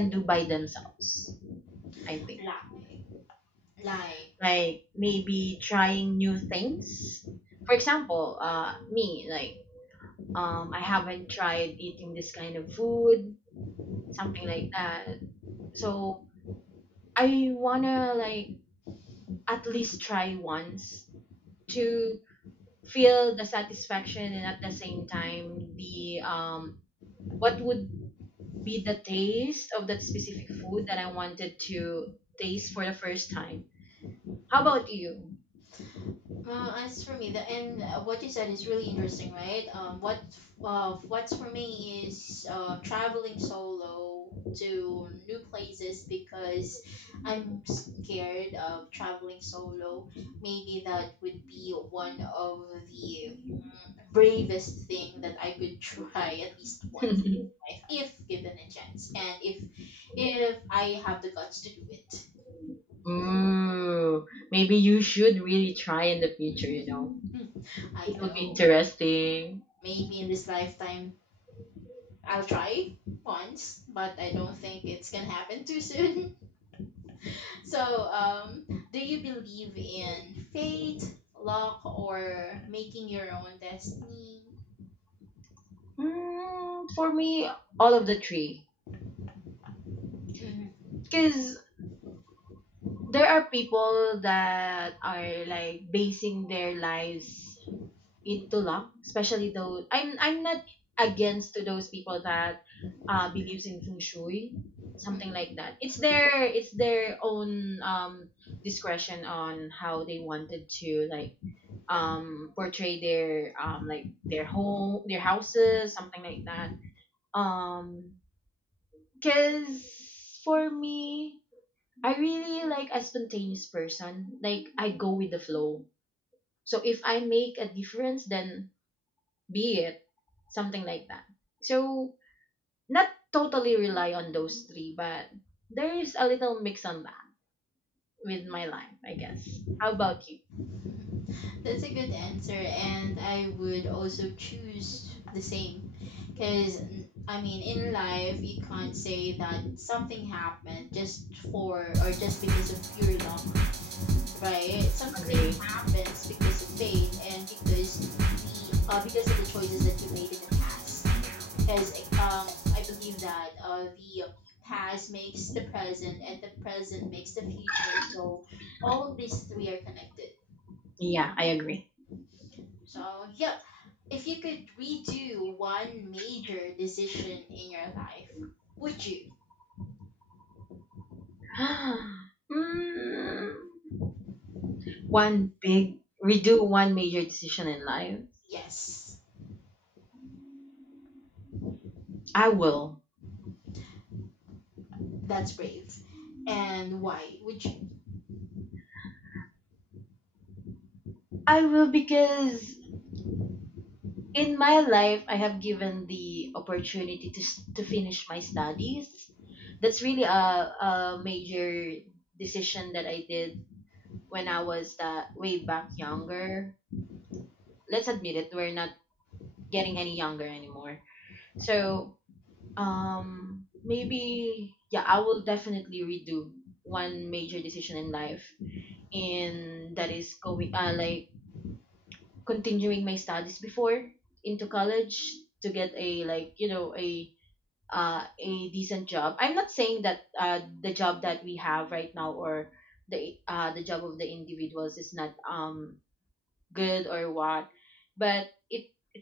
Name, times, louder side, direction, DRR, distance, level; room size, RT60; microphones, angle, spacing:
voice 1, 0.0-1.3 2.1-2.4 4.4-7.2 7.7-9.9 10.3-13.3 14.2-15.1 15.7-16.2 17.2-18.4 19.5-21.0 21.7-22.2 22.9-26.7 27.4-27.9 28.6-30.3 30.6-32.1 32.4-33.6 34.5-35.3 53.2-53.6 56.0-56.1 57.0-57.5 62.5-62.8 63.0-67.1 68.2-69.6 71.9-72.0 80.1-80.2 86.0-88.6 91.1-91.6 93.1-97.5 98.3-98.9 99.1-100.6 101.0-102.5 103.1-104.5 105.0-108.2 108.6-111.3 111.9-114.0 114.3-116.7 117.3-118.1 119.2-121.3 122.0-125.8 126.7-128.6 129.5-129.9 130.5-131.2 131.6-132.1 132.9-133.1 133.3-135.3 135.7-137.0 138.2-139.3 139.8-140.3 148.8-148.9 149.6-149.7 154.2-154.3 155.1-155.6 161.1-161.3 167.7-168.1 171.0-171.8 178.4-178.5 181.4-183.8 185.1-185.9 186.2-188.2 190.4-190.7 192.3-193.0 196.2-196.5 198.9-199.4 201.5-202.9 204.3-209.0 209.6-212.0 212.4-213.5 214.3-216.7 217.9-218.9 219.7-222.1 222.8-226.5 226.9-228.5 229.1-231.2 232.5-234.1 234.4-235.4 235.6-237.2 237.9-242.6 243.1-245.9 246.7-247.6 248.2-248.4 248.7-248.8, equal, 5° left, 3 dB, 0.5 m, -29 dB
voice 2, 1.2-3.2 3.8-4.2 5.4-5.5 6.3-7.4 10.2-11.0 12.0-12.2 12.6-13.0 13.6-14.9 15.2-15.9 16.4-16.6 17.9-18.0 18.5-18.6 18.9-19.4 20.7-21.2 21.7-21.8 24.0-26.3 27.2-27.6 27.9-28.1 28.4-28.9 29.3-29.4 29.9-30.9 31.1-31.2 31.7-31.9 32.4-32.8 33.3-33.6 34.0-34.6 35.6-57.1 57.6-62.2 62.6-63.2 66.4-68.6 69.8-71.1 72.2-76.3 76.8-84.5 88.9-91.2 91.8-92.2 92.8-93.2 97.7-97.9 98.2-98.4 102.8-103.4 103.8-103.9 104.5-105.4 108.5-108.8 111.4-112.2 113.6-113.9 114.2-114.6 116.3-116.8 139.1-140.1 140.5-164.3 164.6-170.3 170.7-170.8 172.1-178.3 178.8-179.3 179.8-180.1 180.5-180.8 181.1-181.6 183.9-185.2 188.5-189.6 191.5-192.2 193.2-194.6 194.9-198.6 199.0-199.4 199.9-200.0 200.6-200.7 201.3-201.5 202.9-204.4 207.2-207.3 207.9-208.0 208.5-209.0 209.4-209.8 212.7-212.8 213.5-213.6 214.1-214.2 215.6-216.3 216.9-217.7 219.4-219.7 221.5-222.0 222.6-223.1 223.8-224.1 226.9-227.0 228.0-228.3 228.6-229.5 230.4-231.2 231.5-231.7, left 5 dB, 90° left, -1 dB, 0.6 m, -36 dB
sound 1, 151.9-163.3, right 2 dB, 35° right, 0.6 m, -30 dB
2.1 x 2.1 x 3.5 m, 0.28 s
cardioid pair, 90°, 30 cm